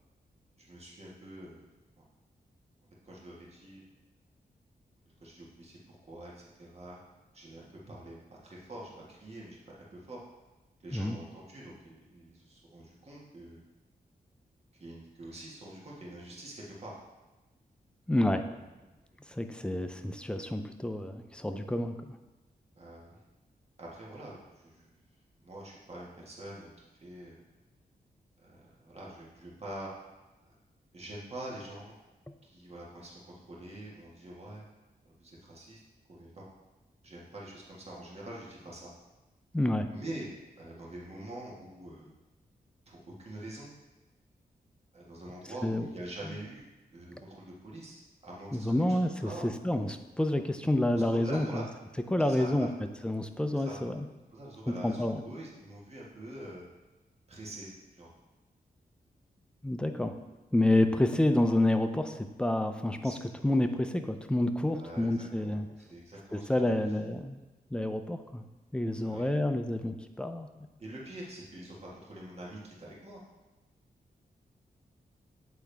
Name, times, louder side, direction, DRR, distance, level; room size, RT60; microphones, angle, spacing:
voice 1, 0.7-1.8 3.0-3.8 5.2-7.0 7.3-9.6 9.9-10.2 10.8-13.6 14.8-17.0 22.7-23.2 23.8-24.9 25.4-26.7 27.0-27.4 28.4-29.9 30.5-30.6 30.9-31.9 32.4-34.6 35.0-35.8 36.1-36.4 37.0-38.9 39.9-40.3 40.6-42.1 42.9-43.7 44.9-49.5 50.9-51.6 52.2-52.8 53.5-53.9 54.3-56.6 57.3-57.7 57.9-58.1 63.0-63.1 64.6-66.9 69.0-69.3 70.8-73.2, right 1 dB, 40° right, -4 dB, 1.7 m, -45 dB
voice 2, 18.1-18.4 19.3-22.2 39.5-39.9 45.6-45.9 48.5-51.6 52.1-52.7 53.0-54.1 54.8-55.2 59.6-60.1 60.5-65.7 66.3-67.4 67.7-68.4 68.7-70.5, left 1 dB, 5° left, 7 dB, 0.4 m, -29 dB
8.3 x 3.6 x 3.4 m, 1.1 s
wide cardioid pair, 95°, 16 cm